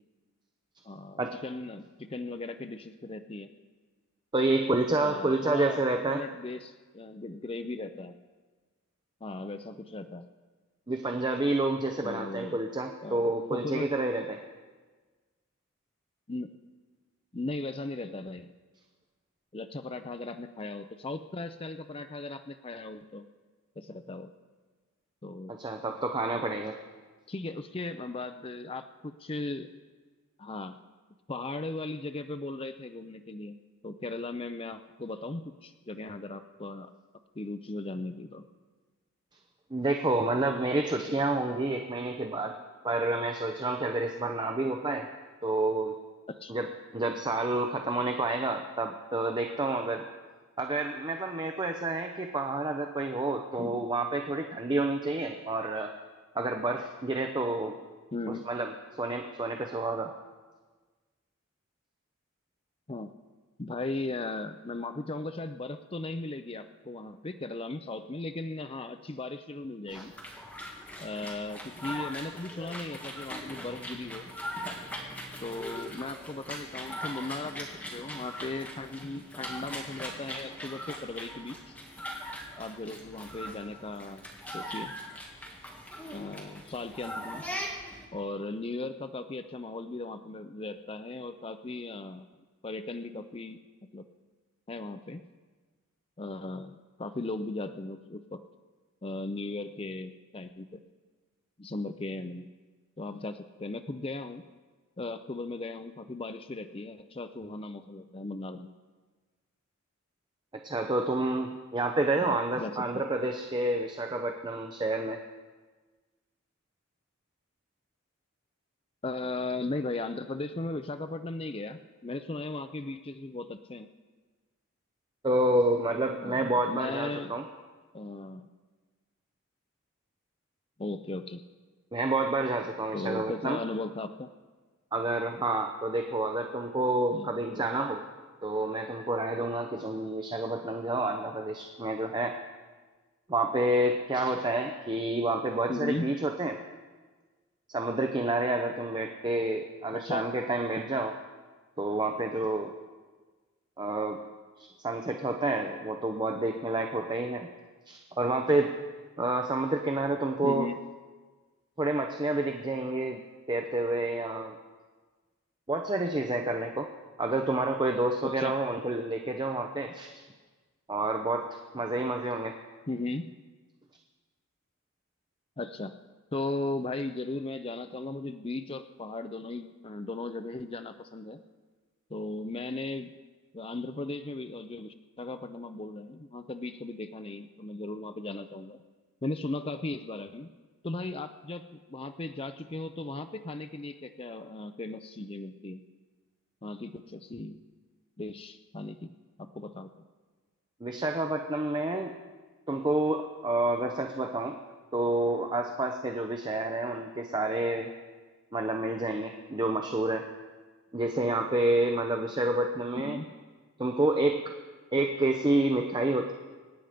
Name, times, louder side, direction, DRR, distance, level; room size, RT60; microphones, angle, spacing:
voice 1, 0.8-3.5 5.0-8.2 9.2-10.3 12.0-12.6 13.0-13.9 16.3-16.5 17.3-18.5 19.5-23.2 23.8-24.3 25.2-25.6 27.3-29.7 30.4-30.8 31.3-33.6 33.8-36.9 37.4-38.5 46.3-46.5 53.6-53.9 58.1-58.5 62.9-63.1 63.6-70.1 71.0-74.3 75.4-81.8 82.6-84.2 84.5-84.9 86.1-87.4 88.1-92.3 92.6-93.6 93.9-94.1 94.7-95.2 96.2-98.4 99.0-100.8 101.6-102.5 103.0-104.4 105.0-108.7 112.2-113.0 119.0-123.9 126.2-127.4 127.9-128.5 130.8-131.4 132.9-134.3 137.1-137.3 145.7-146.1 149.9-150.2 160.4-160.8 168.2-168.5 172.9-173.3 175.6-176.0 176.3-181.4 182.1-183.1 183.5-188.8 189.2-190.5 190.8-195.8 196.6-197.6 198.2-199.9 213.0-213.3, left 2 dB, 25° left, 9 dB, 0.5 m, -37 dB
voice 2, 4.3-6.2 10.9-14.4 25.6-26.7 39.7-42.5 42.8-45.1 45.4-45.9 46.5-46.7 46.9-50.0 50.6-55.9 56.3-57.7 58.5-60.1 69.9-70.0 110.6-115.2 125.2-127.4 131.9-133.6 134.9-138.0 138.4-142.4 143.3-146.6 147.7-151.2 151.8-152.7 153.8-154.2 154.6-157.5 157.9-158.7 159.2-160.7 161.8-163.2 163.5-164.6 165.7-166.9 167.2-170.1 170.9-171.5 171.7-172.5 200.8-202.1 202.7-204.6 204.9-207.9 208.5-210.2 210.9-213.2 213.8-214.5 214.9-216.3, right 2 dB, 20° right, 4 dB, 0.8 m, -29 dB
sound 1, 69.9-88.0, equal, 5° left, 2.5 m, -41 dB
26.0 x 9.6 x 5.1 m, 1.3 s
head